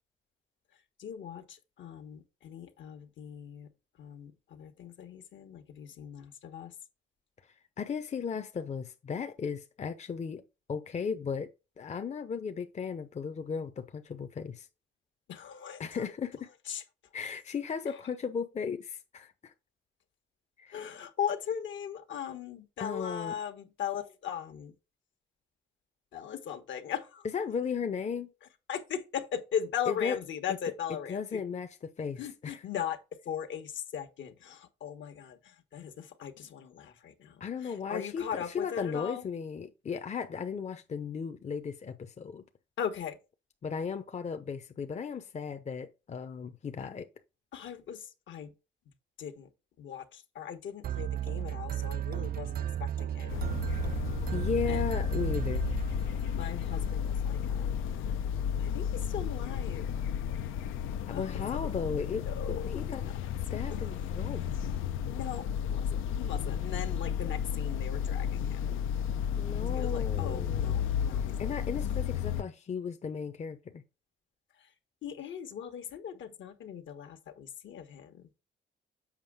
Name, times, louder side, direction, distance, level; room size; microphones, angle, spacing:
voice 1, 0.7-3.7 4.0-6.7 15.3-16.1 16.6-16.8 17.8-18.0 20.7-24.7 26.1-27.3 28.7-31.4 32.2-33.0 33.2-39.3 42.8-43.2 47.5-48.5 49.2-49.5 49.8-53.3 54.7-54.8 56.3-58.1 58.6-59.9 61.1-61.3 62.2-63.1 63.7-63.8 64.4-64.5 65.0-68.7 69.6-71.4 74.5-74.7 75.0-78.3, left 8 dB, 70° left, 1.4 m, -39 dB
voice 2, 7.4-10.4 10.7-11.5 11.8-14.7 15.8-16.5 17.1-19.5 20.6-20.7 22.8-23.3 27.3-28.3 29.9-30.2 31.1-31.7 32.0-32.6 37.4-42.4 43.6-47.1 54.3-55.7 61.1-63.0 63.5-64.4 69.4-70.8 71.4-73.8, left 6 dB, 35° left, 0.7 m, -36 dB
sound 1, 50.8-56.5, right 10 dB, 50° right, 0.4 m, -34 dB
sound 2, 53.3-72.4, left 8 dB, 90° left, 0.7 m, -33 dB
7.4 x 5.2 x 3.6 m
cardioid pair, 90°, 20 cm